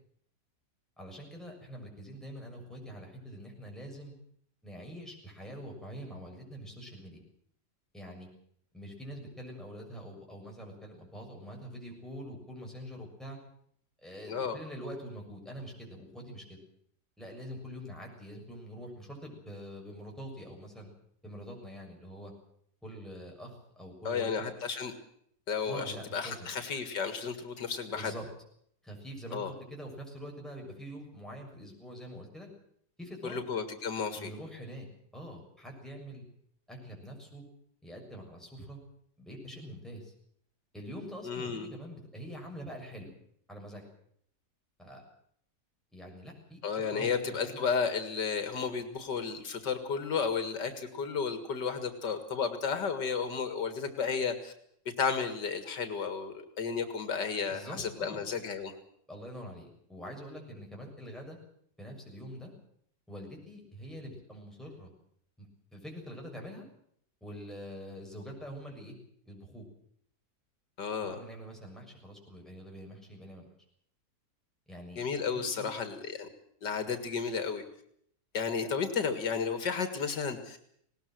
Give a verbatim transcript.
علشان كده إحنا مركّزين دايمًا أنا وأخواتي على حتّة إن إحنا لازم نعيش الحياة الواقعية مع والدتنا مش social media. يعني مش في ناس بتكلّم أولادها أو أو مثلًا بتكلّم أبّهاتها وأمهاتها فيديو call وcall messenger وبتاع آآ آه. تقليلًا للوقت والمجهود، أنا مش كده وأخواتي مش كده. لأ لازم كل يوم نعدّي، لازم كل يوم نروح، مش شرط ب بمراتاتي أو مثلًا بمراتاتنا يعني، اللي هو كل أخ أو آه، كل يعني والد حتى عشان لو آه، عشان لأ تبقى مش حتى لازم. خفيف، يعني مش لازم تربط نَفْسك بحد. بالضبط. خفيف زي ما أنت قُلت آه. كده، وفي نفس الوقت بقى بيبقى في يوم معيّن في الأسبوع زي ما قُلت لك، في فطار كلّكم بتتجمّعوا فيه. بنروح هناك. آه، حد يعمل أكلة بنفسه، يقدّم على السفرة، بيبقى شيء ممتاز. اليوم ده أصلًا والدتي إمم. كمان بتبقى هي عاملة بقى الحلو على مزاجها. ف يعني لأ، في آه، في يعني هي آه، بتبقى أنتم في بقى ال هم بيطبخوا الفطار كلّه أو الأكل كلّه وكل واحدة بط الطبق بتاعها وهي هم والدتك بقى هي بتعمل ال الحلو أو أيًا يكن بقى هي حسب بالضبط بقى آه. مزاجها يومها. الله ينور عليك. وعايز أقول لك إن كمان الغدا في نفس اليوم ده، والدتي هي اللي بتبقى مُصرّة م في فكرة الغدا تعملها، وال الزوجات بقى هم اللي إيه، يطبخوه. لو آه. هنعمل مثلًا محشي خلاص كله يبقى يالّا بينا محشي، يبقى نعمل محشي. يعني جميل أوي في في الصراحة ال يعني العادات دي جميلة أوي. يعني طَب أنت لو يعني لو في حد مثلًا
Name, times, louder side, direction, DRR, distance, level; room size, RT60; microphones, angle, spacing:
voice 1, 1.0-4.1 4.6-7.2 7.9-8.3 8.7-13.4 14.0-16.6 17.2-20.9 21.2-22.3 22.8-24.5 25.6-26.5 27.9-28.3 28.8-32.5 33.0-33.4 34.2-34.9 35.1-36.2 36.7-37.4 37.8-38.8 39.2-40.1 40.7-43.1 43.5-43.8 44.8-45.0 45.9-46.6 46.9-47.6 57.5-58.2 59.1-61.4 61.8-62.5 63.1-64.9 65.4-66.6 67.2-69.0 69.3-69.7 71.0-73.4 74.7-75.0 75.3-75.7, equal, ahead, -1 dB, 6.8 m, -45 dB
voice 2, 24.1-24.9 25.5-25.9 26.1-28.1 29.3-29.5 33.2-34.3 41.3-41.7 46.6-54.5 55.0-58.7 70.8-71.2 75.0-76.3 76.6-77.6 78.3-80.6, left 6 dB, 80° left, 9 dB, 2.5 m, -33 dB
19.5 x 19.0 x 7.9 m, 0.67 s
omnidirectional pair, 1.8 m